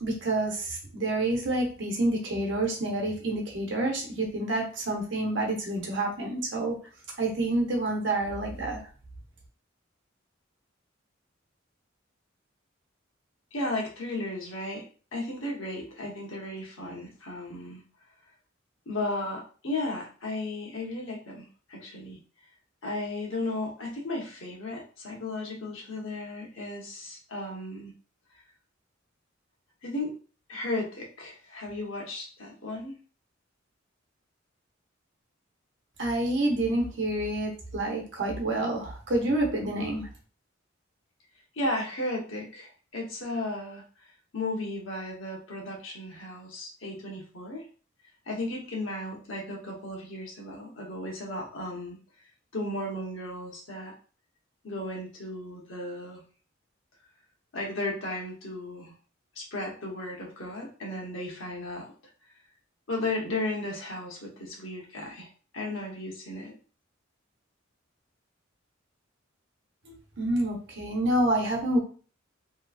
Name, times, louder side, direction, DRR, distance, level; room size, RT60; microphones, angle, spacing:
voice 1, 0.0-6.7 7.2-8.8 36.0-40.1 69.8-71.8, right 1 dB, 65° right, -1 dB, 0.9 m, -28 dB
voice 2, 13.5-17.8 18.9-22.2 22.8-27.9 29.8-30.2 30.5-33.0 41.5-43.8 44.3-47.7 48.3-52.0 52.5-53.9 54.6-56.2 57.5-58.9 59.3-61.9 62.9-65.3 65.5-66.6, left 2 dB, 75° left, -1 dB, 1.0 m, -35 dB
3.0 x 2.4 x 2.4 m, 0.38 s
head